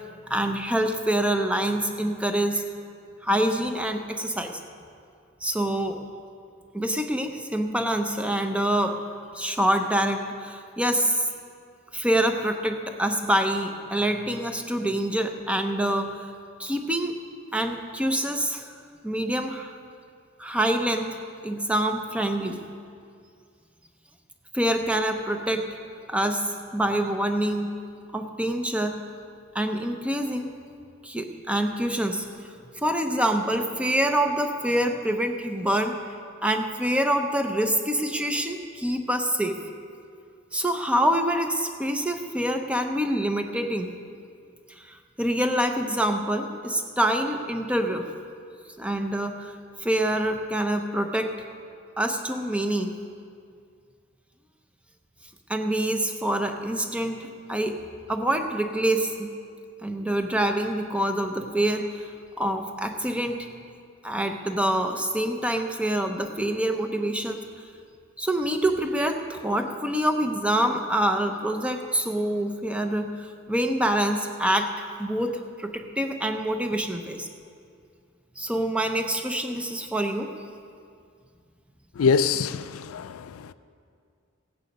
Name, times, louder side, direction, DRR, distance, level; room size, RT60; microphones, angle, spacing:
voice 1, 0.3-2.6 3.2-4.6 5.4-6.0 6.7-9.0 9.3-11.3 11.9-16.3 16.6-17.1 17.5-18.7 19.0-19.8 20.4-21.2 21.4-22.6 24.5-25.7 26.1-27.7 28.1-29.0 29.5-30.5 31.0-32.3 32.8-36.0 36.4-39.6 40.5-43.9 44.8-48.1 48.8-49.5 49.8-51.3 52.0-52.9 55.5-57.8 58.1-59.3 59.8-61.9 62.4-63.5 64.0-67.4 68.2-77.3 78.4-80.3, right 1 dB, 5° right, 5 dB, 0.7 m, -26 dB
voice 2, 81.9-83.5, left 5 dB, 80° left, 13 dB, 0.4 m, -24 dB
16.0 x 9.7 x 5.3 m, 2.3 s
head